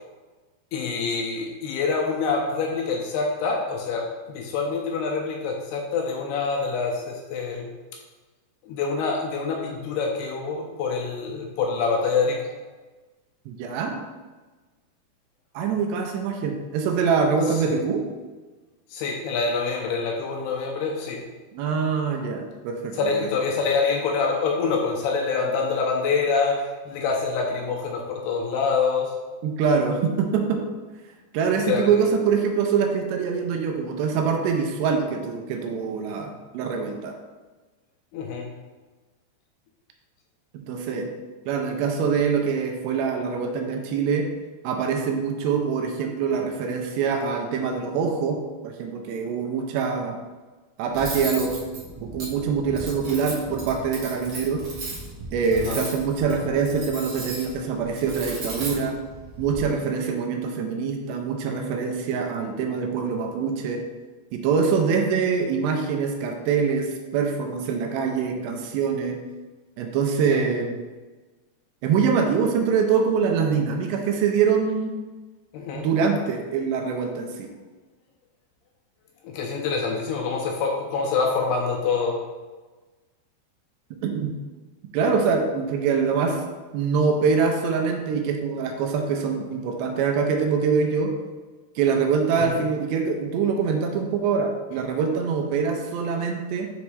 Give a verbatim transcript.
Y, y era una réplica exacta, o sea, visualmente era una réplica exacta de una de las, este, de una, de una pintura que hubo por, el, por la batalla de Arica. ¿Ya? Ay, no ubicaba esa imagen. ¿Eso es de la revuelta de Maipú? Sí, en la de noviembre, en la que hubo en noviembre, sí. Ah, ya, perfecto. Sale, todavía sale alguien con uno, pues sale levantando la bandera, gases lacrimógenos por todos lados. Claro. Claro, ese tipo de cosas, por ejemplo, son las que estaría viendo yo, como toda esa parte visual que, tu, que tuvo la, la revuelta. Uh-huh. Entonces, claro, en el caso de lo que fue la, la revuelta acá en Chile, aparece mucho, por ejemplo, la referencia al tema de los ojos, por ejemplo, que hubo mucha ataque a los, con mucha mutilación ocular por parte de carabineros. Eh, se hace mucha referencia al tema de los detenidos desaparecidos de la dictadura, mucha referencia al movimiento feminista, mucha referencia al tema del pueblo mapuche, y todo eso desde imágenes, carteles, performances en la calle, canciones. Entonces, es muy llamativo, dentro de todo, como las, las dinámicas que se dieron uh-huh. durante la revuelta en sí. Que es interesantísimo cómo se, cómo se va formando todo. Claro, o sea, porque además no opera solamente, y que es una de las cosas que son importantes acá que tengo que ver yo, que la revuelta, al fin, y que tú lo comentaste un poco ahora, la revuelta no opera solamente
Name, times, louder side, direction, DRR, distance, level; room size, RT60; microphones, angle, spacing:
voice 1, 0.7-7.7 8.6-12.5 17.6-17.8 18.9-21.2 22.9-29.1 31.6-31.9 38.1-38.5 55.6-55.8 70.3-70.4 75.5-75.9 79.2-82.2 92.3-92.6, left 4 dB, 80° left, 0 dB, 2.6 m, -26 dB
voice 2, 13.5-13.9 15.6-18.0 21.5-23.1 29.4-30.6 31.3-37.1 40.5-41.1 41.5-44.3 44.6-50.2 50.8-51.6 52.0-54.6 55.3-59.0 59.4-63.8 64.3-69.2 69.8-70.8 71.8-75.0 75.7-77.5 84.0-84.3 84.9-86.4 86.7-91.1 91.8-96.7, right 6 dB, 85° right, 3 dB, 2.8 m, -24 dB
Cutlery silverware, 50.9-59.6, right 2 dB, 60° right, 1.6 m, -36 dB
7.0 x 3.2 x 4.7 m, 1.3 s
omnidirectional pair, 4.9 m